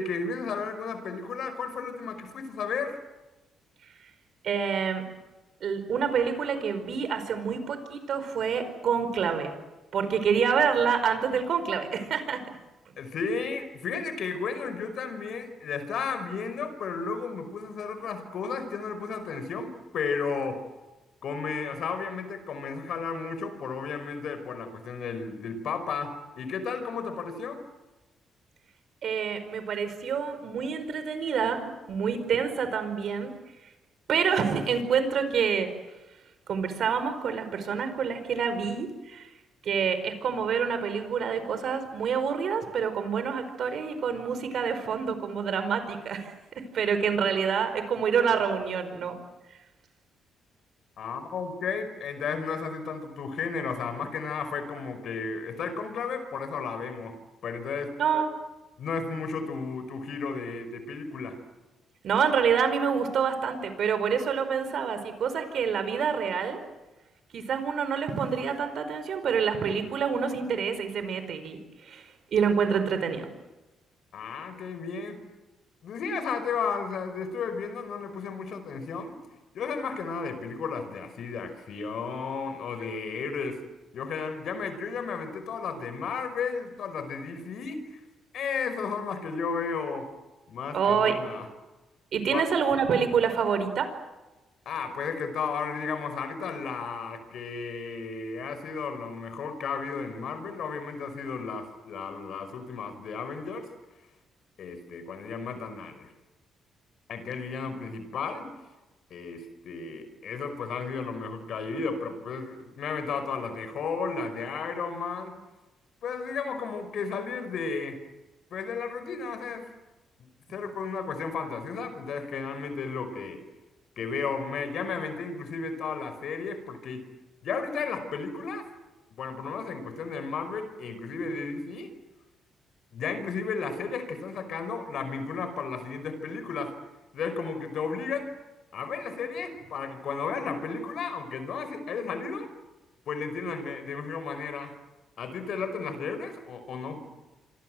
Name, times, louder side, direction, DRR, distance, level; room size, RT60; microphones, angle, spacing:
voice 1, 0.0-3.0 13.0-20.6 21.2-27.6 51.0-57.2 57.4-58.0 58.8-61.4 74.1-75.2 75.8-79.2 79.5-83.6 83.9-88.0 88.3-90.1 90.5-91.5 92.3-92.5 94.7-103.7 104.6-106.1 107.1-108.5 109.1-115.3 116.0-118.0 118.5-119.7 120.2-123.4 124.0-127.1 127.4-128.7 129.1-131.9 132.9-136.8 137.1-138.4 138.7-142.5 143.1-144.7 145.2-147.1, left 5 dB, 65° left, 10 dB, 5.2 m, -33 dB
voice 2, 4.4-5.0 5.6-9.6 9.9-12.4 29.0-33.3 34.1-35.7 36.5-39.3 39.6-49.2 58.0-58.3 62.0-66.6 67.3-72.0 72.3-73.3 90.7-91.2 92.1-93.9, right 6 dB, 65° right, 10 dB, 4.9 m, -27 dB
27.0 x 24.5 x 7.9 m, 1.1 s
cardioid pair, 90°, 0 cm